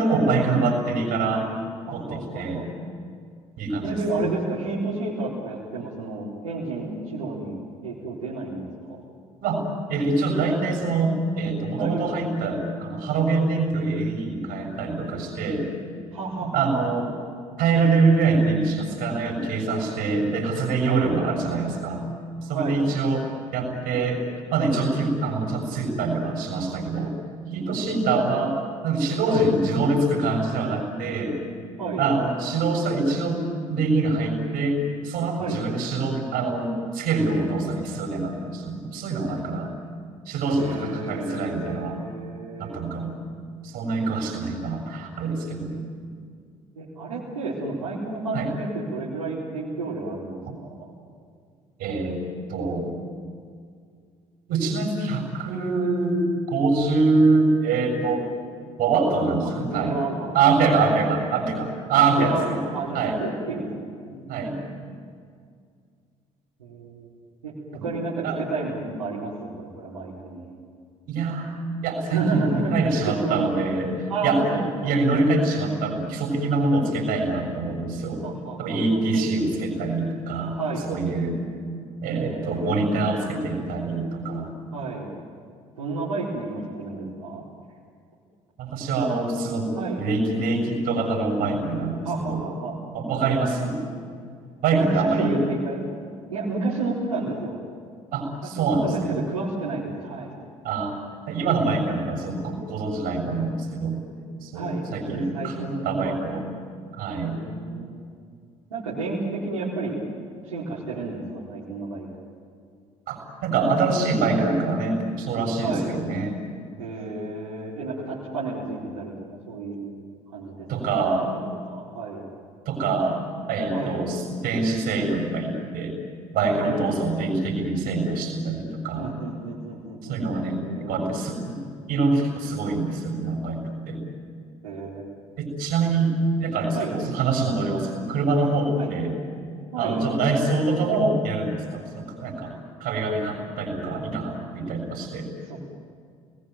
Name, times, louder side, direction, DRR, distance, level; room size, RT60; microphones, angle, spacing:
voice 1, 0.0-1.5 1.9-2.7 3.6-4.3 9.4-9.6 9.9-15.7 16.4-17.1 17.6-22.1 22.4-24.2 24.5-27.2 27.5-28.6 28.8-31.4 32.0-39.7 40.3-42.0 42.6-43.2 43.6-46.1 48.3-48.5 50.5-50.6 51.8-52.2 52.5-53.0 54.5-58.3 58.8-60.0 60.3-62.6 62.9-63.2 64.3-64.6 67.7-67.9 68.2-68.4 71.1-73.9 74.2-78.2 78.6-80.6 80.9-81.4 82.0-84.5 88.6-92.5 92.9-93.8 94.6-95.4 98.1-99.1 100.6-104.0 104.4-106.4 106.9-107.4 113.1-116.4 120.7-121.3 122.7-123.2 123.5-126.0 126.3-129.1 130.0-131.6 131.9-134.0 135.4-139.1 139.8-142.5 142.8-145.3, right 3 dB, 55° right, 3 dB, 6.8 m, -25 dB
voice 2, 1.9-2.7 3.8-7.5 7.8-9.0 11.8-12.1 16.1-17.1 20.8-21.7 22.5-22.9 27.7-28.4 29.3-29.5 31.8-32.1 35.4-35.6 40.6-42.8 46.8-50.9 59.4-60.6 60.9-61.0 61.9-64.9 66.6-67.2 67.4-67.5 67.8-70.5 72.1-72.7 73.1-73.5 74.1-74.9 78.2-79.0 80.5-80.9 82.0-83.5 84.7-85.1 85.8-87.5 89.8-90.0 92.0-92.8 94.7-96.0 96.3-97.6 98.6-100.4 104.5-106.2 107.2-108.0 108.7-110.0 110.4-112.1 115.6-115.9 116.8-119.9 120.3-120.7 121.0-122.2 123.7-124.1 126.6-126.8 129.0-130.2 130.4-131.2 134.6-135.1 136.7-136.9 138.7-138.9 139.7-140.0 145.5-145.6, right 3 dB, 80° right, -9 dB, 4.5 m, -31 dB
29.5 x 20.5 x 9.4 m, 2.2 s
figure-of-eight pair, 55°, 17 cm